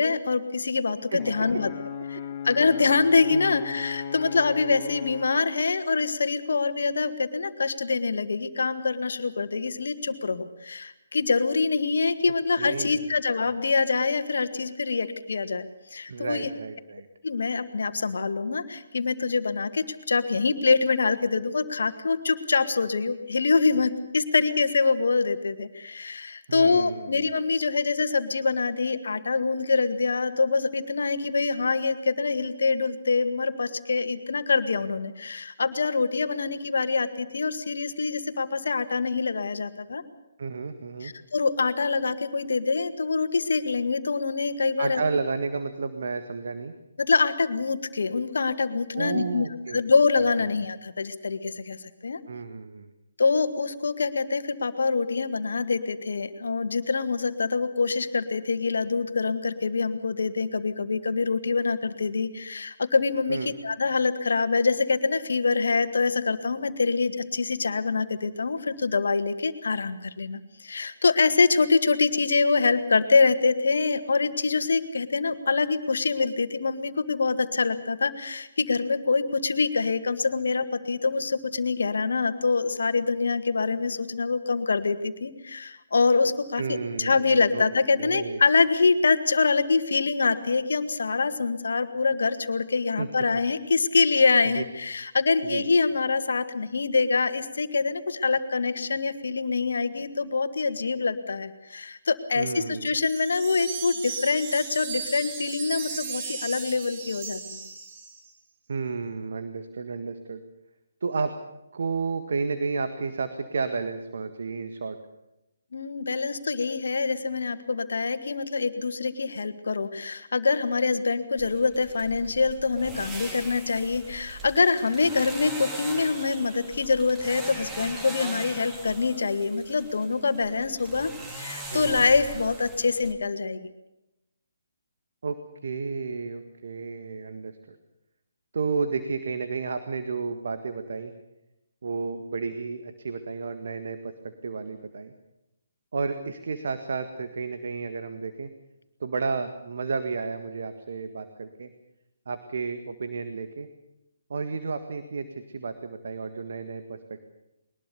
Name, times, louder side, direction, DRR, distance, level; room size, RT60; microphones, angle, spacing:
voice 1, 0.0-1.7 2.1-2.2 2.4-15.7 15.9-16.5 17.2-40.0 41.0-45.0 47.0-49.5 49.7-51.8 52.0-52.2 53.2-107.6 115.7-133.7, left 4 dB, 70° left, 10 dB, 1.9 m, -25 dB
Brass instrument, 1.2-5.4, left 7 dB, 40° left, 2.4 m, -35 dB
voice 2, 3.3-3.6 12.2-13.1 16.1-17.1 26.5-27.3 40.4-41.1 44.8-46.7 48.9-49.8 50.4-50.5 52.3-52.9 63.3-63.5 86.6-87.6 88.0-88.4 93.0-93.1 94.5-94.6 95.4-95.7 102.4-103.0 108.7-110.4 111.0-111.3 111.7-115.0 131.7-132.0 135.2-137.8 138.5-141.1 141.8-145.1 145.9-148.5 149.0-151.7 152.3-153.7 154.3-157.2, right 4 dB, 65° right, 8 dB, 1.8 m, -32 dB
Wind chime, 102.9-108.3, right 5 dB, 35° right, 3.3 m, -36 dB
sound 1, 121.4-133.1, right 2 dB, 15° right, 3.5 m, -40 dB
21.5 x 20.5 x 7.0 m, 0.90 s
figure-of-eight pair, 145°, 0 cm